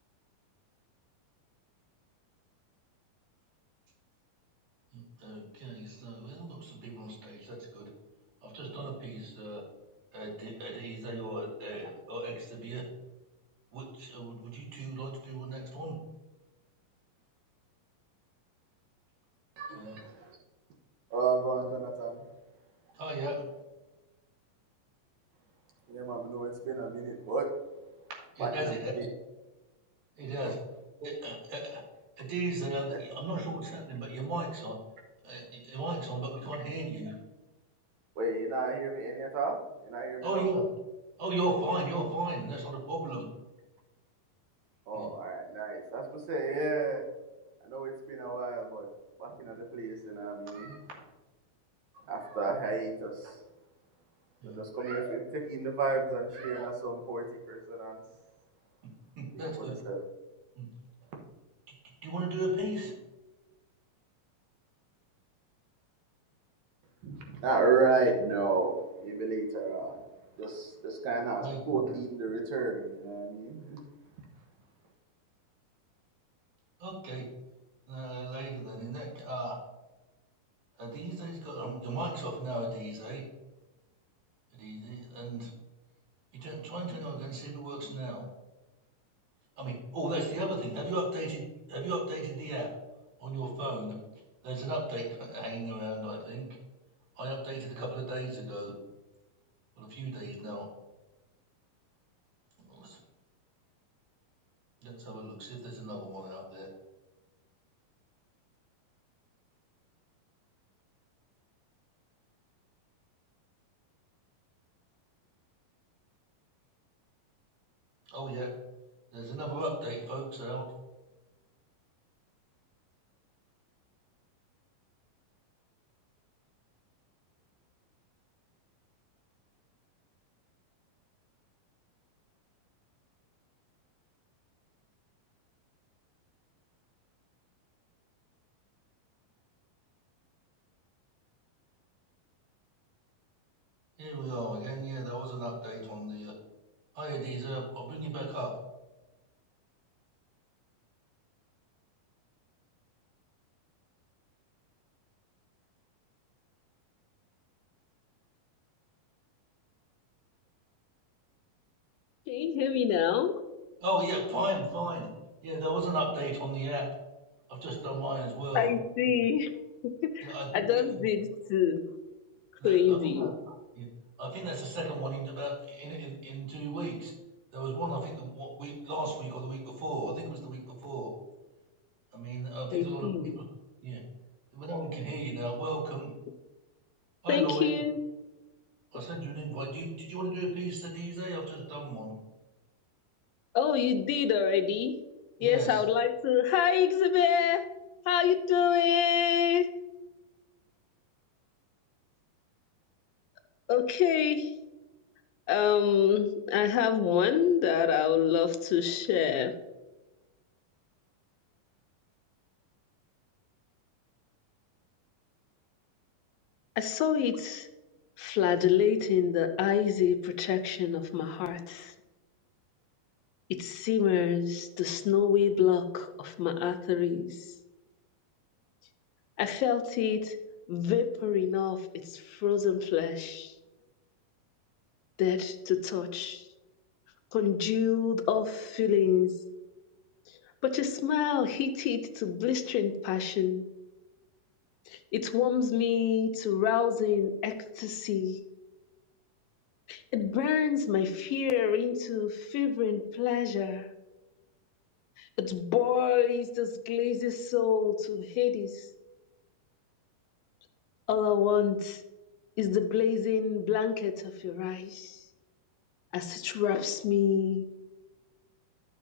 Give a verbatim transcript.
Okay, so we haven't got some people on stage. That's good. I've just done a piece, uh, uh, D- Adeze or uh, or Exabia. Which uh, would, would you two like to do the next one? Uh, uh, go on, Jonathan. Oh yeah. Yeah, man. I know it's been a minute, but it has. It, it, it has. Adeze, uh, I'm not sure what's happening, but your mic's on. Uh, your mic's on, but we can't hear you. Wait, you not hear me any at all? You not hear me? Oh, you're, oh, you're fine. You're fine. That's not a problem. Oh, all right, nice. That's what I say. Yeah, I know it's been a while, but back in the place, you know what I mean? After a hiatus, yeah. Just coming here, taking the vibes and sharing some poetic resonance. That's good. Do you want to do a piece? Not right now, maybe later on. Just, just kind of supporting the return, you know what I mean? Okay, uh, later then. In that, uh, Adeze's got um, the mic's off now, Adeze. Adeze, and you don't try and turn it on again, see if it works now. I mean, oh, that's the other thing. Have you updated? Have you updated the app on your phone? There's an update hanging around, I think. I updated a couple of days ago, well, a few days now. Let's have a look, see if there's another one out there. Oh yeah, there's another update, folks, out. Here we are again. Yeah, there was an update on the. Uh, hi, Adeze. I'll bring you back up. Can you hear me now? Oh yeah, fine, fine. Yeah, there was an update on the app. I've just done mine as well. I see. I, I just did too. Crazy. I think that's the second one in about in, in in two weeks. There was one I think the what week last week or the week before. I think it was the week before. I mean, I think I a lot of people. Yeah, but no one can hear you now. Welcome. Thank Hi, you. I sent you an invite. Did, did you want to do a piece, Adeze? I've just done one. Oh, you did already? Yes, yes. I would like to. Hi, Exabia. How you doing? Okay, um, I have one that I would love to share. I saw it flagellating the icy protection of my heart. It simmers the snowy block of my arteries. I felt it vaporing off its frozen flesh. Dead to touch, congealed off feelings, but your smile hit it to blistering passion. It warms me to rousing ecstasy. It burns my fear into fervent pleasure. It boils this glazy soul to Hades. All I want is the blazing blanket of your eyes as it wraps me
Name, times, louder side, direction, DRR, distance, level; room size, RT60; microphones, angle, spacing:
voice 1, 4.9-7.9 8.4-9.6 10.1-12.9 13.7-16.0 19.7-20.0 22.9-23.4 28.4-29.1 30.2-30.6 31.0-31.8 32.2-34.8 35.2-37.2 40.2-40.7 41.2-43.3 44.9-45.1 54.4-54.6 59.2-59.8 60.6-60.7 62.0-62.9 71.4-71.9 76.8-77.3 77.9-79.6 80.8-83.2 84.6-85.5 86.3-88.3 89.6-92.7 93.2-94.0 94.4-96.5 97.2-98.7 99.8-100.7 102.7-103.0 104.8-106.7 118.1-118.5 119.1-120.7 144.0-146.3 147.0-148.5 163.8-165.1 165.4-166.9 167.5-168.7 170.2-170.8 172.6-173.9 174.2-177.1 177.5-181.1 182.1-183.4 183.8-184.0 184.5-186.1 187.2-187.7 188.9-192.1 195.4-195.8, right 1 dB, 80° right, -2 dB, 4.4 m, -36 dB
voice 2, 19.6-20.4 21.1-22.2 25.9-27.5 28.4-29.1 30.5-30.6 38.2-39.6 39.8-40.5 44.9-47.0 47.6-48.9 49.2-50.8 52.1-53.4 54.4-58.0 59.3-60.0 67.0-70.0 70.4-73.8, right 4 dB, 60° right, 2 dB, 2.4 m, -32 dB
voice 3, 162.3-163.3 168.6-169.5 169.8-171.8 172.6-173.3 182.7-183.4 187.3-188.0 193.6-194.9 195.4-197.6 198.1-199.6 203.7-204.5 205.5-209.5 216.8-217.7 218.2-221.9 223.6-227.5 229.4-230.4 230.7-231.8 232.1-233.5 235.2-236.5 237.3-239.3 240.6-243.6 244.9-248.4 249.9-253.9 255.2-258.9 261.1-262.0 262.6-265.2 266.1-267.6, left 9 dB, 85° left, 7 dB, 2.5 m, -27 dB
12.0 x 6.9 x 2.8 m, 1.1 s
omnidirectional pair, 4.0 m